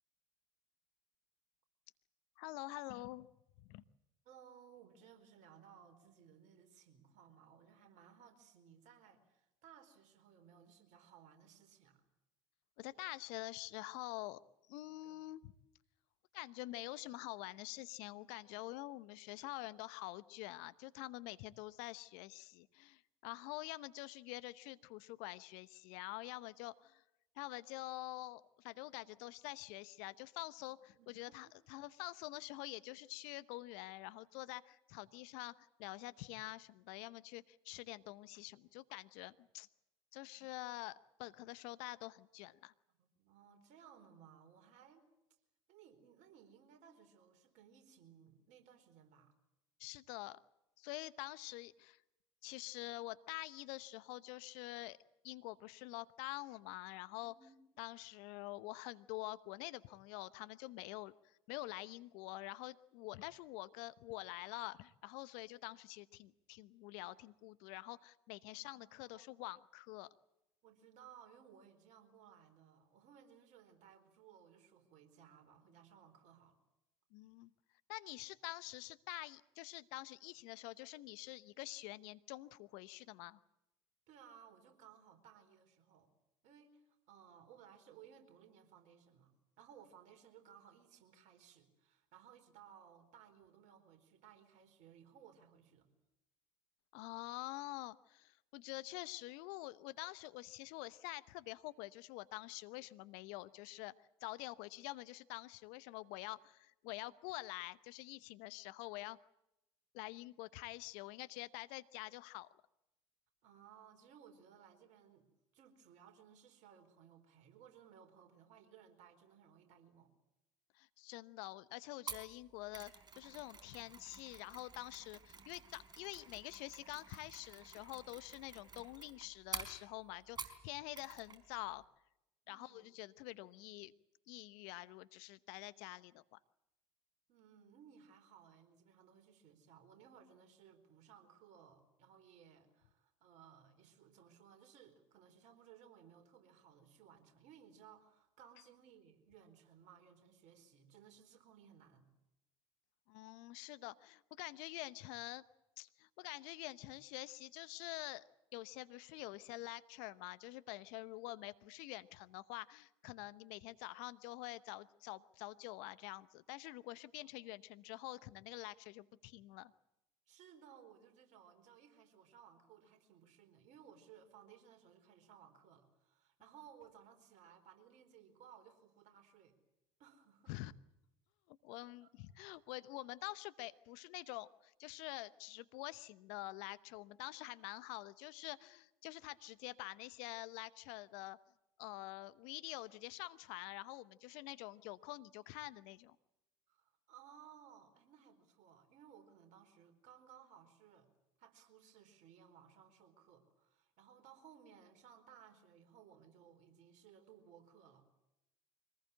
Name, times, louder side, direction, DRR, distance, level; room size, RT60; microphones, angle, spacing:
voice 1, 2.4-3.3 3.6-3.8 12.8-14.4 14.7-15.5 16.3-27.0 27.4-39.7 40.1-42.7 49.8-50.4 50.8-52.0 52.4-55.0 55.2-57.3 57.8-70.1 77.1-77.5 77.9-83.4 96.9-103.9 104.2-109.2 109.9-112.5 120.7-131.8 132.5-133.9 134.3-136.4 153.1-155.4 155.8-158.2 158.5-169.7 180.5-180.7 181.5-191.4 191.8-196.2, left 20 dB, 65° left, 15 dB, 0.9 m, -47 dB
voice 2, 4.2-12.1 15.0-15.2 31.0-31.4 43.0-45.1 45.7-49.3 57.2-57.6 68.6-69.2 70.6-76.6 84.1-86.1 86.4-89.3 89.6-95.9 106.2-106.3 113.4-115.3 115.5-120.1 132.5-132.9 137.3-152.1 167.2-167.3 170.3-179.6 180.0-180.6 181.7-182.1 196.7-201.1 201.4-208.1, right 8 dB, 60° right, 6 dB, 4.4 m, -61 dB
Mechanisms, 122.1-130.7 131.0-131.4 131.7-131.8, right 5 dB, 30° right, 4.2 m, -50 dB
25.0 x 19.5 x 8.6 m, 0.89 s
hypercardioid pair, 70°, 15 cm